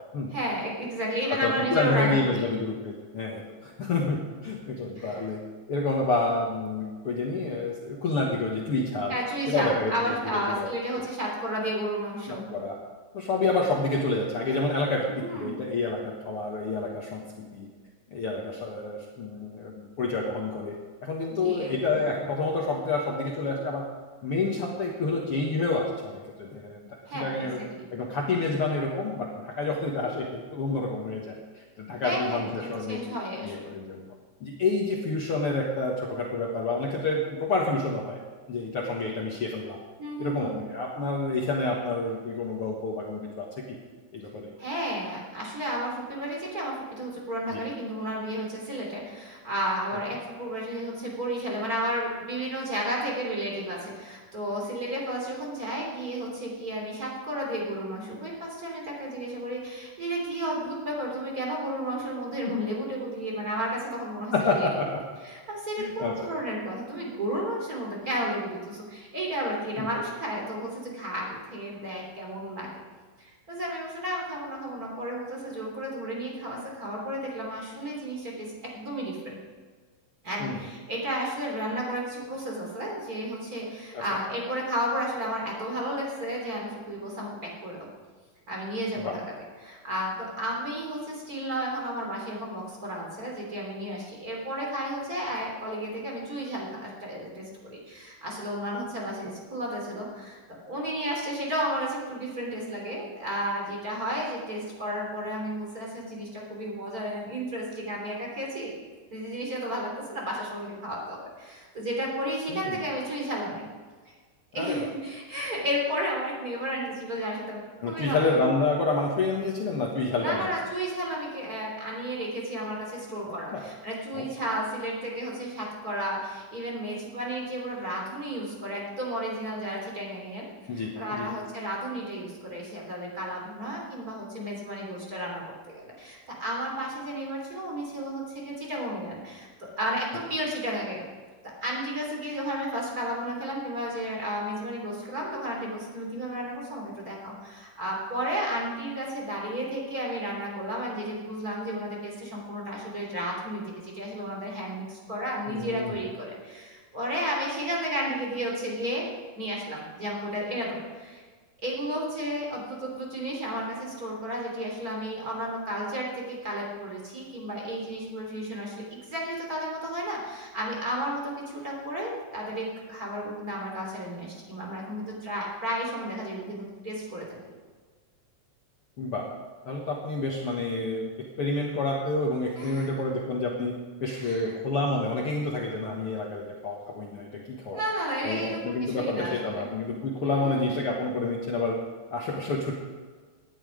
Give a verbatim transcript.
হুম। হ্যাঁ, এ exactly even আচ্ছা, আমার প্ল্যান নিজেরও রাগ ভেঙেই ফেললেন গ্রুপে। হ্যাঁ। তাহলে এরকম বা উম কই জানি আ খুলনার দিকে ওই যে চুই ঝাল হ্যাঁ, চুই এটাও ঝাল। দেখা যাচ্ছে আবার আ ফেসবুকে চলে সিলেটে যাচ্ছে। হচ্ছে সাতকরা দিয়ে গরুর মাংস। সাতকরা। তো সবই আবার সব দিকে চলে যাচ্ছে। আগে যেমন এলাকা ভিত্তিক ছিল। হুম। এইটা এই এলাকার খাবার, এই এলাকার সংস্কৃতি, এই এলাকার স উম পরিচয় বহন করে। এখন কিন্তু জি। এটা প্রথমত সবটা সব দিকে চলে আসছে। আবার মেইন স্বাদটা একটু হলেও চেঞ্জ হয়েও আসছে অনেক ক্ষেত্রে। যে হ্যাঁ, চিটাগাংয়ের এক্সাক্টলি। একদম খাঁটি মেজবান এরকম বাট ঢাকায় যখন এটা আসে একটু অন্যরকম হয়ে যায়। তো ঢাকার হ্যাঁ, হ্যাঁ, মানুষদের একটু সঙ্গে চেঞ্জ হয় ইয়ে আসলে। করে এজন্য। যে এই যে ফিউশন এর একটা ছোটখাটো ব্যাপার বা অনেক ক্ষেত্রে প্রপার ফিউশন ও হয়। যে এটার সঙ্গে এটা মিশিয়ে ফেললাম। হুম, হুম, এরকমও হুম। হয়। আপনার এখানে আপনার কি কোন গল্প বা কোন কিছু আছে কি এই ব্যাপারে? হ্যাঁ, আসলে আমার ফুপির বাড়ি যেটা, আমার ফুপি তো হচ্ছে পুরান জি। ঢাকারই কিন্তু উনার বিয়ে হচ্ছে সিলেটে। আ আমার এক আচ্ছা। ফুপুর বাড়ি হচ্ছে বরিশালে। মানে আমার বিভিন্ন জায়গা থেকে রিলেটিভ আছে। তো সিলেটে ফার্স্ট যখন যাই, গিয়ে হচ্ছে গিয়ে আমি সাতকরা দিয়ে গরুর মাংস। কই ফার্স্ট এ আমি তাকে জিজ্ঞাসা করি যে, "এটা কি অদ্ভুত ব্যাপার! তুমি কেন গরুর মাংসের মধ্যে এরকম লেবু-টেবু দিয়ে" মানে আমার কাছে তখন মনে হচ্ছে এলিয়েন। আমি বলছি, "এটা কোন আচ্ছা। ধরনের কথা? তুমি গরুর মাংসের মধ্যে কেন লেবু দিতেছো? এইটা আবার কি? এটা হুম। মানুষ খায়?" তো বলছে যে, "খা, খেয়ে দেখ কেমন লাগে।" বলছি আমি বলছি, "না, খাবো না, খাবো না।" পরে বলতেছে জোর করে ধরে নিয়ে খাওয়াছে। খাওয়ার পরে দেখলাম আসলে জিনিসটার টেস্ট একদমই ডিফারেন্ট। অ্যান্ড হুম। এটা আসলে রান্না করার কিছু প্রসেস আছে। যে হচ্ছে আ আচ্ছা। এরপরে খাওয়ার পর আসলে আমার এত ভালো লাগছে যে আমি ফুপিকে বলছি, "আমাকে প্যাক করে দাও। আমি নিয়ে যাবো বাহ! ঢাকাতে।" আ তো আমি হচ্ছে স্টিল নাও এখন আমার বাসায় এরকম বক্স করা আছে যেটি আমি নিয়ে আসছি। এরপরে খাই হচ্ছে আ এক কলিগের থেকে আমি চুই ঝাল খা টে টেস্ট করি। আসলে উনার হচ্ছে বাসা খুলনাতে ছিল। তো উনি নিয়ে আসছে সেটাও আমার কাছে একটু ডিফারেন্ট টেস্ট লাগে। আ যেটা হয় যে টেস্ট করার পরে আমি বলছি, "আচ্ছা জিনিসটা খুবই মজার অ্যান্ড ইন্টারেস্টিং। আমি একা খেয়েছি। জি জিনিসটা তো ভালো লাগতেছে না। বাসার সবাইকে খাওয়াতে হবে।" তো যেটা করি সেখান হুম। থেকে আমি চুই ঝাল আনি। আরে বাহ! এরপরে অনেক নেইবার আন্টি ছিল যার সাথে আমার মানে খুবই চুই ভালো ঝালের রান্না করা মাংসই আনিয়েছিলেন না চুই ঝাল না, না, না, বানিয়েছিলেন? চুই ঝাল আমি কে অ্যা আনিয়ে রেখেছি আমার কাছে স্টোর করা। বাহ! মানে চুই ঝাল চমৎকার। সিলেট থেকে হচ্ছে সাতকরা, ইভেন মেজবানির যেগুলো রাঁধুনি ইউস করে একদম অরিজিনাল যারা চিটাগাংয়ের, জি, জি। তারা হচ্ছে রাঁধুনিটা ইউস করে সে তাদের কালা ভুনা কিংবা হচ্ছে মেজবানি গোশটা রান্না করতে গেলে। তা আমার পাশে যে নেইবার ছিল উনি ছিল হচ্ছে গিয়ে চিটাগংয়ের। তো আর একদম পিওর চিটাগাংয়ের। তো আন্টির কাছে গিয়ে যখন আমি ফার্স্ট কালা ভুনা খেলাম কিংবা যে আ মেজবানি গোশত খেলাম তখন আন্টি বলছে, "তুমি কিভাবে রান্না করছো আমাকে একটু দেখাও।" আ পরে আন্টির কাছে দাঁড়িয়ে থেকে আমি রান্না করলাম। আর যেটা বুঝলাম যে উনাদের টেস্টে সম্পূর্ণটা আসলে রাঁধুনি থেকে যেটা আসলে উনাদের হ্যান্ড মিক্স করা নিজেরা হুম। তৈরি করে। পরে আমি সেখান থেকে আন্টিকে দিয়ে হচ্ছে গিয়ে নিয়ে আসলাম। যে আমাকে ওটা এনে দাও। এগুলো হচ্ছে অদ্ভুত, অদ্ভুত জিনিস আমার কাছে স্টোর করা যেটি আসলে আমি অন্যান্য কালচার থেকে কালেক্ট করেছি কিংবা এই জিনিসগুলোর ফিউশন আসলে এক্সাক্টলি তো তাদের মতো হয় না। আমি আমার মতো কিছুটা করে তাদের এই খাবারগুলো কিন্তু আমার কালচারে নিয়ে আসছি। কিংবা আমরা এখন কিন্তু ট্রা প্রায় সময় দেখা যায় কিন্তু টেস্ট করে থাকি। বাহ! তাহলে তো আপনি বেশ মানে এক্সপেরিমেন্ট করাতেও এবং এক্সপেরিমেন্ট এর পরে দেখলাম যে আপনি বেশ এ খোলা মনে অনেকেই কিন্তু থাকে যে, "না আমি এই এলাকার এটা খাওয়া খাবোই না। এটা কি খাওয়া?" না, না, না, তো এ আপনার এরকম কিন্তু কিছুই না ব্যাপারটা সেটা না। আসলে। আপনি কিন্তু খুবই খোলা মনে জিনিসটাকে আপন করে নিচ্ছেন। আবার আশেপাশেও ছোট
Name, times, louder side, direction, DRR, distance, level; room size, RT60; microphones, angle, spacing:
voice 1, 0.3-2.5 5.0-5.2 9.1-12.5 15.1-15.5 21.4-21.7 27.1-27.8 32.0-33.7 40.0-40.6 44.6-64.7 65.3-72.7 73.2-78.5 78.7-79.4 80.2-87.3 87.6-87.9 88.5-89.2 89.6-100.4 100.6-108.7 109.1-113.7 114.5-118.3 120.2-141.0 141.6-159.1 159.4-161.2 161.6-177.3 182.6-183.0 184.1-184.5 187.7-189.7 190.1-190.7, equal, 25° right, -1 dB, 3.5 m, -33 dB
voice 2, 1.2-9.2 9.5-9.9 10.3-10.7 12.3-12.8 13.1-17.7 18.1-23.8 24.2-27.6 27.9-33.1 33.4-34.0 34.4-38.2 38.5-39.8 40.2-43.8 44.1-44.5 47.5-47.6 62.4-62.7 64.3-65.0 65.8-66.3 69.8-69.9 80.4-80.7 83.9-84.1 89.0-89.2 112.5-112.8 114.6-114.9 117.8-120.5 123.5-123.7 124.1-124.3 130.7-131.3 155.5-156.0 179.0-179.3 179.7-181.1 181.4-183.7 184.0-187.8 188.2-191.8 192.1-192.7, left 3 dB, 50° left, -1 dB, 2.0 m, -29 dB
18.0 x 11.5 x 5.1 m, 1.5 s
omnidirectional pair, 3.8 m